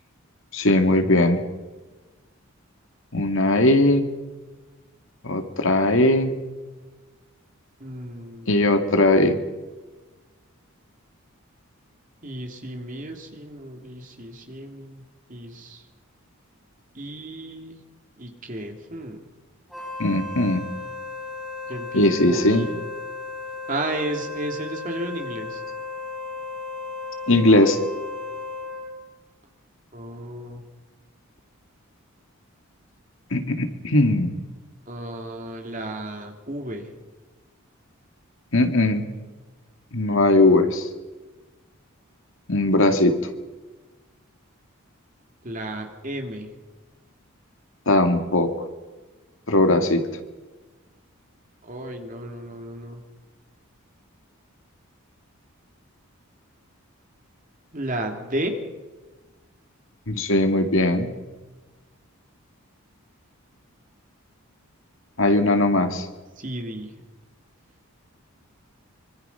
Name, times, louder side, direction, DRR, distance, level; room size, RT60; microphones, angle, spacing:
voice 1, 0.5-1.4 3.1-4.1 5.2-6.4 8.5-9.4 20.0-20.6 21.9-22.7 27.3-27.8 33.3-34.3 38.5-39.1 39.9-40.9 42.5-43.2 47.9-48.5 49.5-50.0 60.1-61.1 65.2-66.1, left 1 dB, 60° left, 6 dB, 2.1 m, -19 dB
voice 2, 7.8-8.5 12.2-15.0 15.3-15.8 16.9-17.8 18.2-19.2 21.7-22.8 23.7-25.6 29.9-30.6 34.9-36.9 42.8-43.0 45.4-46.5 51.6-53.0 57.7-58.5 66.4-66.9, right 1 dB, 35° right, 3 dB, 3.0 m, -33 dB
Wind instrument woodwind instrument, 19.7-29.0, left 3 dB, ahead, 7.4 m, -35 dB
25.0 x 24.5 x 5.7 m, 1.2 s
head